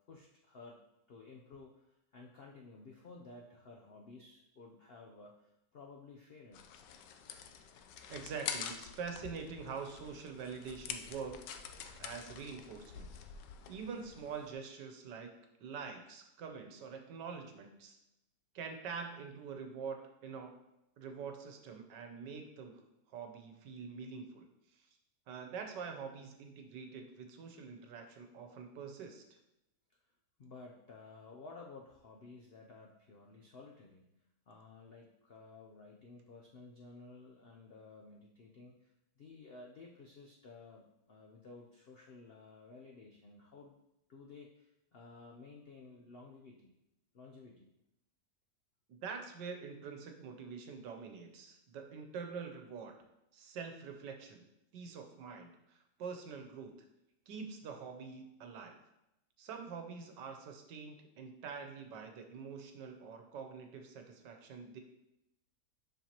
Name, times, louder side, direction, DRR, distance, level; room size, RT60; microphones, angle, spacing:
voice 1, 0.1-0.8 1.1-6.6 30.4-34.1 34.5-43.8 44.1-46.7 47.1-47.7, left 3 dB, 70° left, -1 dB, 0.5 m, -54 dB
sound 1, 6.5-14.5, left 7 dB, 85° left, 1.3 m, -46 dB
voice 2, 8.1-11.4 11.8-13.1 13.7-15.3 15.6-18.0 18.5-20.5 21.0-22.8 23.1-24.5 24.7-24.9 25.3-29.2 48.9-53.0 53.3-54.5 54.7-56.7 57.3-58.8 59.4-64.8, right 5 dB, 85° right, 5 dB, 1.5 m, -45 dB
7.3 x 5.5 x 2.9 m, 0.86 s
omnidirectional pair, 1.8 m